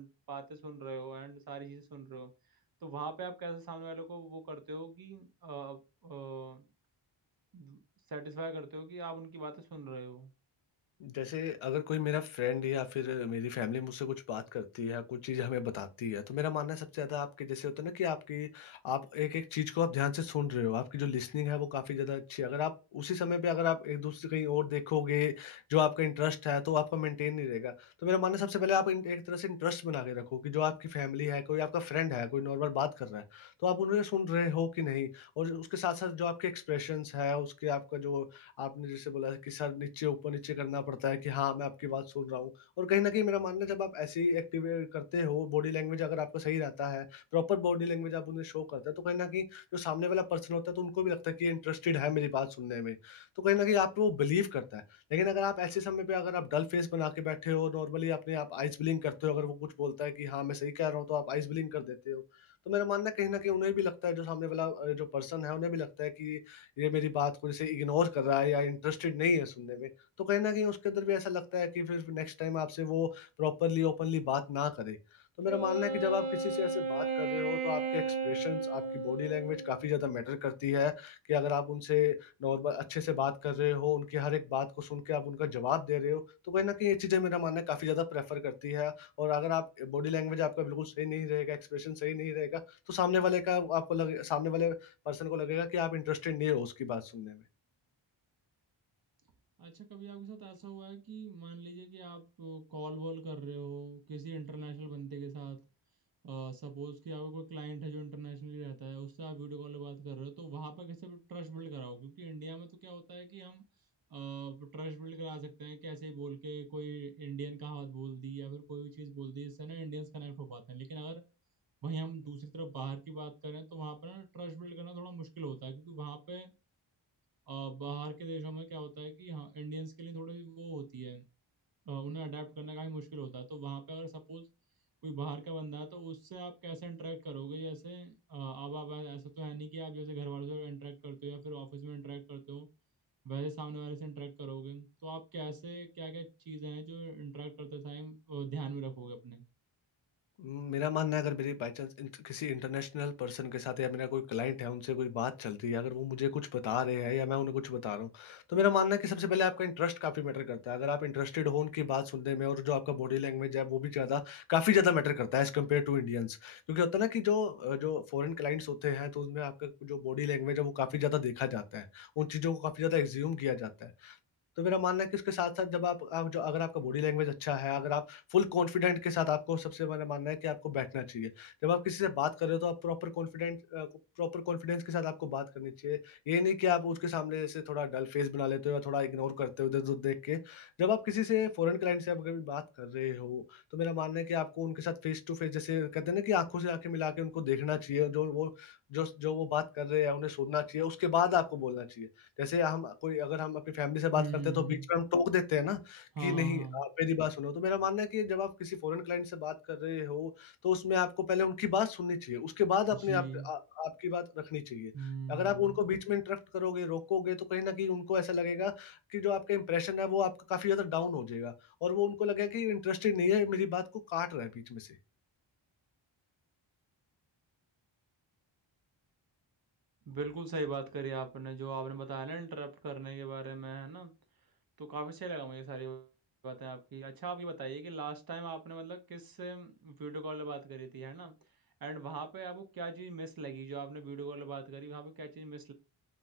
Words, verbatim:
बातें सुन रहे हो एंड सारी चीज़ें सुन रहे हो, तो वहाँ पे आप कैसे सामने वाले को वो करते हो कि अ अ, सैटिस्फाई करते हो कि आप उनकी बातें सुन रहे हो? जैसे अगर कोई मेरा फ्रेंड या फिर मेरी फैमिली मुझसे कुछ बात करती है, कुछ चीज़ हमें बताती है, तो मेरा मानना है सबसे ज़्यादा आपके जैसे होता है ना कि आपकी आप एक-एक चीज़ को आप ध्यान से सुन रहे हो, आपकी जो लिसनिंग है वो काफ़ी ज़्यादा अच्छी है। अगर आप उसी समय पे अगर आप एक-दूसरे कहीं और देखोगे, जो आपका इंटरेस्ट है, तो आपका मेंटेन नहीं रहेगा। तो मेरा मानना है सबसे पहले आप इन एक तरह से इंटरेस्ट बना के रखो कि जो आपकी फैमिली है, कोई आपका फ्रेंड है, कोई नॉर्मल बात कर रहा है, तो आप उन्हें सुन रहे हो कि नहीं? और उसके साथ-साथ जो आपके एक्सप्रेशंस है, उसके आपका जो आपने जैसे बोला कि सर नीचे ऊपर-नीचे करना पड़ता है कि हाँ, मैं आपकी बात सुन रहा हूँ। और कहीं न कहीं मेरा मानना है जब आप ऐसी एक्टिवेट करते हो, बॉडी लैंग्वेज अगर आपका सही रहता है, प्रॉपर बॉडी लैंग्वेज आप उन्हें शो करते हैं, तो कहीं न कहीं जो सामने वाला पर्सन होता है तो उनको भी लगता है कि ये इंटरेस्टेड है मेरी बात सुनने में। तो कहीं न कहीं आप पे वो बिलीव करता है। लेकिन अगर आप ऐसे समय पे अगर आप डल फेस बना के बैठे हो, नॉर्मली अपने आप आइज़ ब्लिंक करते हो, अगर वो कुछ बोलता है कि हाँ, मैं सही कह रहा हूँ, तो आप आइज़ ब्लिंक कर देते हो। तो मेरा मानना है कहीं न कहीं उन्हें भी लगता है जो सामने वाला अ, जो पर्सन है उन्हें भी लगता है कि ये मेरी बात को जैसे इग्नोर कर रहा है या इंटरेस्टेड नहीं है सुनने में, तो कहीं न कहीं उसके अंदर भी ऐसा लगता है कि फिर नेक्स्ट टाइम आपसे वो प्रॉपर्ली ओपनली बात ना करे। तो मेरा मानना है कि जब आप किसी से ऐसे बात कर रहे हो तो आपके एक्सप्रेशंस, आपकी बॉडी लैंग्वेज काफ़ी ज़्यादा मैटर करती है कि अगर आप उनसे नॉर्मल अच्छे से बात कर रहे हो, उनकी हर एक बात को सुन के आप उनका जवाब दे रहे हो, तो कहीं न कहीं ये चीज़ें मेरा मानना है काफ़ी ज़्यादा प्रेफ़र करती है। और अगर आप बॉडी लैंग्वेज आपका बिल्कुल सही नहीं रहेगा, एक्सप्रेशन सही नहीं रहेगा, तो सामने वाले का आपको लगे सामने वाले पर्सन को लगेगा कि आप इंटरेस्टेड नहीं हो उसकी बात सुनने में। अच्छा, कभी आपके साथ ऐसा हुआ है कि मान लीजिए कि आप कॉल-वॉल कर रहे हो किसी इंटरनेशनल बंदे के साथ, अ, सपोज़ कि आपका कोई क्लाइंट है जो इंटरनेशनली रहता है, उससे आप वीडियो कॉल पे बात कर रहे हो, तो वहाँ पर कैसे ट्रस्ट बिल्ड कराओ? क्योंकि इंडिया में तो क्या होता है कि हम अ, ट्रस्ट बिल्ड करा सकते हैं कि ऐसे ही बोल के कोई इंडियन कहावत बोल दी या फिर कोई भी चीज़ बोल दी, इससे ना इंडियंस कनेक्ट हो पाते हैं। लेकिन अगर वहीं हम दूसरी तरफ बाहर की बात करें, तो वहाँ पे ना ट्रस्ट बिल्ड करना थोड़ा मुश्किल होता है, क्योंकि वहाँ पे अ, बाहर के देशों में क्या होता है कि हाँ, इंडियंस के लिए थोड़ी वो होती है, अ, उन्हें अडैप्ट करना काफ़ी मुश्किल होता है। तो वहाँ पे अगर सपोज़ कोई बाहर का बंदा है, तो उससे आप कैसे इंटरैक्ट करोगे? जैसे अ, अब आप ऐसा तो है नहीं कि आप जैसे घरवालों से इंटरैक्ट करते हो या फिर ऑफ़िस में इंटरैक्ट करते हो, वैसे सामने वाले से इंटरैक्ट करोगे। तो आप कैसे क्या-क्या चीज़ें हैं जो इंटरैक्ट करते टाइम अ, ध्यान में रखोगे अपने? उम, मेरा मानना है अगर मेरी बाय चांस इंट किसी इंटरनेशनल पर्सन के साथ या मेरा कोई क्लाइंट है, उनसे कोई बात चल रही है, अगर वो मुझे कुछ बता रहे हैं या मैं उन्हें कुछ बता रहा हूँ, तो मेरा मानना है कि सबसे पहले आपका इंटरेस्ट काफ़ी मैटर करता है। अगर आप इंटरेस्टेड हो उनकी बात सुनने में और जो आपका बॉडी लैंग्वेज है, वो भी ज़्यादा काफ़ी ज़्यादा मैटर करता है एज़ कम्पेयर टू इंडियंस। क्योंकि होता है ना कि जो अ, जो फॉरेन क्लाइंट्स होते हैं, तो उसमें आपका जो बॉडी लैंग्वेज है, वो काफ़ी ज़्यादा देखा जाता है। उन चीज़ों को काफ़ी ज़्यादा एज़्यूम किया जाता है। तो मेरा मानना है कि उसके साथ-साथ जब आप आप जो अगर आपका बॉडी लैंग्वेज अच्छा है, अगर आप फुल कॉन्फिडेंट के साथ आपको सबसे मेरा मानना है कि आपको बैठना चाहिए। जब आप किसी से बात कर रहे हो तो आप प्रॉपर कॉन्फिडेंट अ, प्रॉपर कॉन्फिडेंस के साथ आपको बात करनी चाहिए। ये नहीं कि आप उसके सामने जैसे थोड़ा डल फेस बना लेते हो या थोड़ा इग्नोर करते हो इधर-उधर देख के। जब आप किसी से फॉरेन क्लाइंट से आप कभी बात कर रहे हो, तो मेरा मानना है कि आपको उनके साथ फेस टू फेस जैसे कहते हैं ना कि आँखों से आँखें मिला के उनको देखना चाहिए। जो वो जो जो वो बात कर रहे हैं उन्हें सुनना चाहिए, उसके बाद आपको बोलना चाहिए। जैसे हम कोई अगर हम अपनी फैमिली से बात करते हैं तो बीच में हम टोक देते हैं ना कि हाँ, हाँ, नहीं हाँ। आप मेरी बात सुनो। तो मेरा मानना है कि जब आप किसी फॉरेन क्लाइंट से बात कर रहे हो, तो उसमें आपको पहले उनकी बात सुननी चाहिए, उसके बाद अपने आप जी। आ आपकी बात रखनी चाहिए। अगर आप उनको हुँ। बीच में इंटरप्ट करोगे, रोकोगे तो कहीं न कहीं उनको ऐसा लगेगा कि जो आपका इंप्रेशन है वो आपका काफ़ी ज़्यादा डाउन हो जाएगा और वो उनको लगेगा कि इंटरेस्टेड नहीं है, मेरी बात को काट रहा है बीच में से। बिल्कुल सही बात करी आपने, जो आपने बताया ना इंटरप्ट करने के बारे में, है ना? तो काफ़ी सही लगा मुझे सारी बातें आपकी। अच्छा, आप ये बताइए कि लास्ट टाइम आपने मतलब किससे वीडियो कॉल पे बात करी थी, है ना? एंड वहाँ पे आपको क्या चीज़ मिस लगी? जो आपने वीडियो कॉल पे बात करी, वहाँ पे क्या चीज़ मिस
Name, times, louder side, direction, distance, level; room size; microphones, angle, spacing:
voice 1, 0.0-2.3 2.8-6.7 7.5-7.8 8.1-10.3 99.6-105.6 106.2-113.6 114.1-121.2 121.8-126.5 127.5-131.2 131.9-134.5 135.0-142.7 143.2-149.4 204.1-204.9 206.2-206.8 212.9-213.5 214.9-215.8 230.1-234.1 234.8-236.1 236.4-241.3 241.8-245.7, right 4 dB, 50° right, 0.6 m, -41 dB
voice 2, 11.0-42.5 42.8-54.8 55.1-62.2 62.7-69.9 70.2-75.0 75.4-92.6 92.9-94.8 95.1-97.4 150.4-174.2 174.6-183.9 184.2-202.1 202.4-214.9 215.3-221.5 221.8-224.9, left 8 dB, 75° left, 0.5 m, -32 dB
Wind instrument woodwind instrument, 75.5-80.0, right 5 dB, 85° right, 0.9 m, -34 dB
3.2 x 2.5 x 2.4 m
wide cardioid pair, 140°, 49 cm